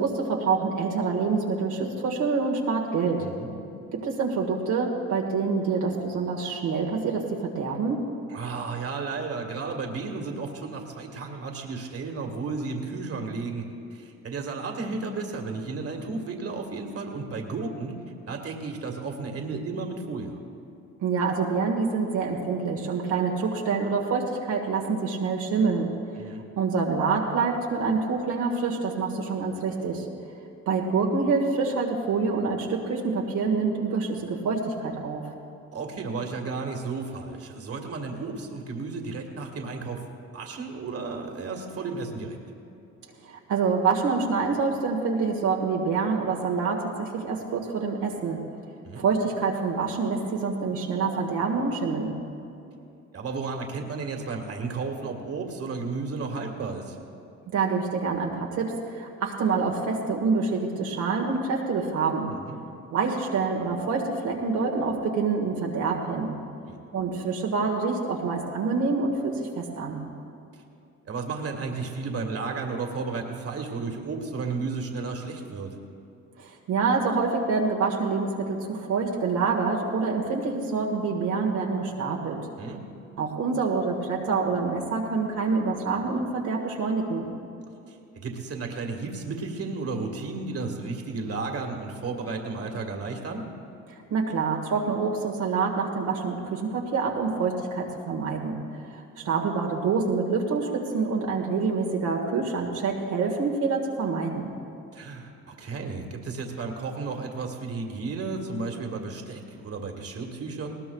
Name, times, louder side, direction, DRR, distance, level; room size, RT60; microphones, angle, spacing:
voice 1, 0.0-3.2 3.9-8.0 21.0-25.9 26.6-30.1 30.7-35.3 43.2-48.4 48.9-52.2 57.5-62.3 62.9-66.4 66.9-70.0 76.4-82.4 83.2-87.3 93.9-98.6 98.9-104.5, right 4 dB, 80° right, -1 dB, 1.6 m, -26 dB
voice 2, 3.2-3.6 8.3-13.7 13.9-18.0 18.3-20.4 26.2-26.4 35.7-40.0 40.3-42.4 48.8-49.1 53.1-57.0 62.3-62.6 66.7-66.8 70.5-70.6 71.1-75.7 82.6-82.8 87.9-93.5 104.9-110.7, right 4 dB, 50° right, 2 dB, 1.7 m, -33 dB
20.0 x 18.0 x 2.3 m, 2.7 s
cardioid pair, 90°, 30 cm